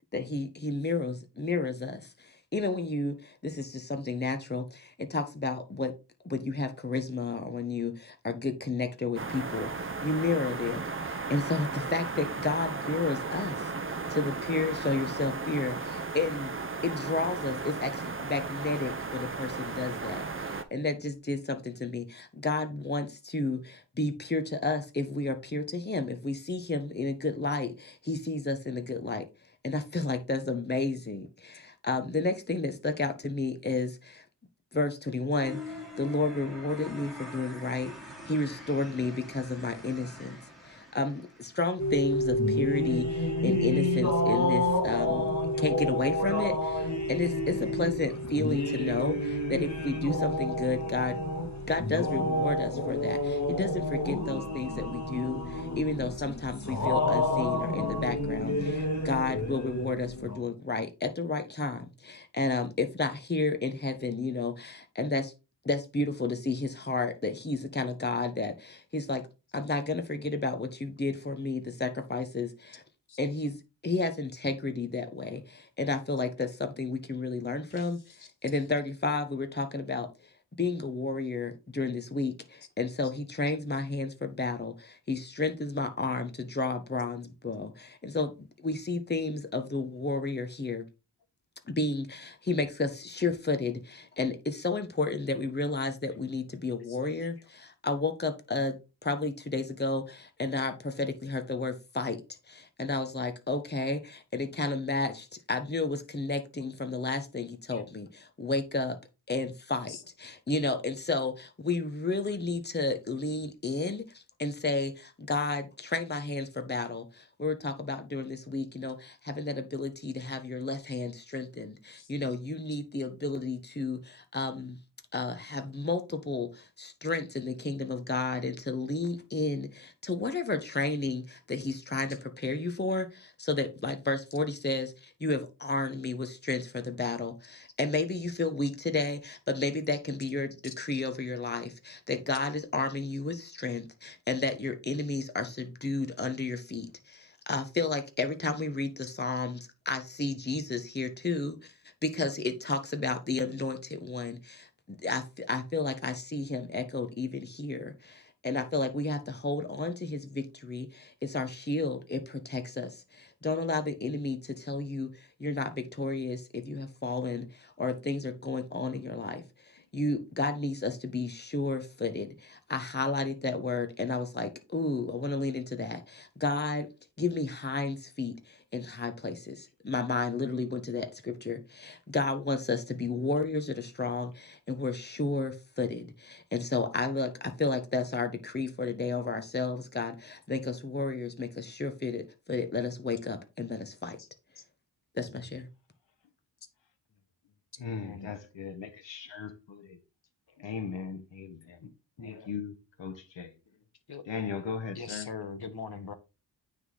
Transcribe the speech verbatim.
that he he mirrors mirrors us. Even when you, this is just something natural. It talks about what when you have charisma or when you are a good connector with people, you mirror them. And so the fact that God mirrors us, to the pure show yourself pure, and it draws us. It's actually magnetic when a person does that. And that just did something to me. God wants to be pure to us if we are pure to him. If we see him in a good light, he sees us in a good light. And I feel like that's amazing. Um, the next thing that stuck out to me is verse twenty-one. The Lord rewarded me for doing right. He restored me because of my innocence. Um, strong themes of purity and innocence in this. Um, can't get away from it. And it's, it's a pleasant feeling to know that if we do something good, God God does reward us for that. He doesn't forget those things that we do, even though sometimes we feel unseen or in the background. God will reward us for doing right at the right time. And um, if not here in heaven, you know, and that's that's beautiful to see his heart, that he's the kind of God that he's like, I'm not going to forget about what you did for me, the sacrifices. And he's he has integrity that way. And I feel like that's something we can really learn from. And then thirty-five, we were talking about being a warrior during this week. And so he trains my hands for battle. He strengthens my arm to draw a bronze bow. And so we see themes of the warrior here. Being, he makes us sure-footed. And it's so important that we realize that we need to be a warrior. I woke up uh, probably two days ago and I prophetically heard the word fight. And I was like, okay. And it kind of matched. I knew it was connecting from the last thing he told me. Wake up and fight, you know. And so we really need to lean in and say, God, train my hands for battle. We were talking about during this week, you know, having that ability to have your left hand strengthened. You know, you need the ability to um, uh, have multiple strengths in the kingdom of God and to lean in to whatever training that he's trying to prepare you for, so that, like verse forty says, you have armed me with strength for the battle. And maybe you feel weak today, but maybe that can be your decree over your life, that God is arming you with strength and that your enemies are subdued under your feet. I feel like every time we read the Psalms, I see Jesus here too, because it talks about the anointed one. I, I feel like I see him echoed even here. And I feel like we have to hold on to his victory. It's our shield. It protects us. Don't allow the enemy to tell you you're not victorious if you have fallen or if things are going on in your life. You, God needs us to be sure-footed. I highlighted that word and I was like, ooh, I want to lean into that. God, give me hinds feet in high places. My mind literally went to that scripture. God wants us to be warriors that are strong and we're sure-footed. And so I look, I feel like that's our decree for today over ourselves. God, make us warriors, make us sure-footed, footed. Let us wake up and let us fight. That's my share. Mm, that's good. Make it sure-footed. Amen. Amen. Thank you, Coach Jay. Yep. Daniel, go ahead, Yes, sir. sir. Good morning, bro.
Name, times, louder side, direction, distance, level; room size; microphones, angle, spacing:
voice 1, 0.1-5.9 6.2-16.5 16.8-29.3 29.6-34.2 34.7-37.9 38.3-45.3 45.6-51.2 51.7-65.3 65.6-69.2 69.5-72.8 73.2-73.6 73.8-80.1 80.6-90.8 91.7-102.2 102.5-109.0 109.3-124.8 125.1-151.7 152.0-169.4 169.9-176.9 177.2-194.2 195.1-195.7, left 3 dB, 25° left, 1.1 m, -32 dB
sound 1, 9.2-20.6, right 4 dB, 30° right, 0.8 m, -35 dB
sound 2, 35.4-42.4, left 1 dB, ahead, 2.7 m, -45 dB
sound 3, 41.8-60.4, left 1 dB, 40° left, 2.0 m, -29 dB
voice 2, 96.9-97.3 107.7-107.8 109.9-110.0 121.9-122.1 140.6-140.7 194.2-194.3 194.6-194.7 195.3-195.4 197.8-198.3 201.8-201.9 202.2-202.5 204.1-204.2 204.9-206.1, left 5 dB, 60° left, 1.1 m, -43 dB
voice 3, 197.8-200.0 200.6-201.8 202.2-203.5 204.3-205.3, left 6 dB, 85° left, 1.0 m, -38 dB
9.2 x 3.8 x 3.9 m
wide cardioid pair, 100°, 43 cm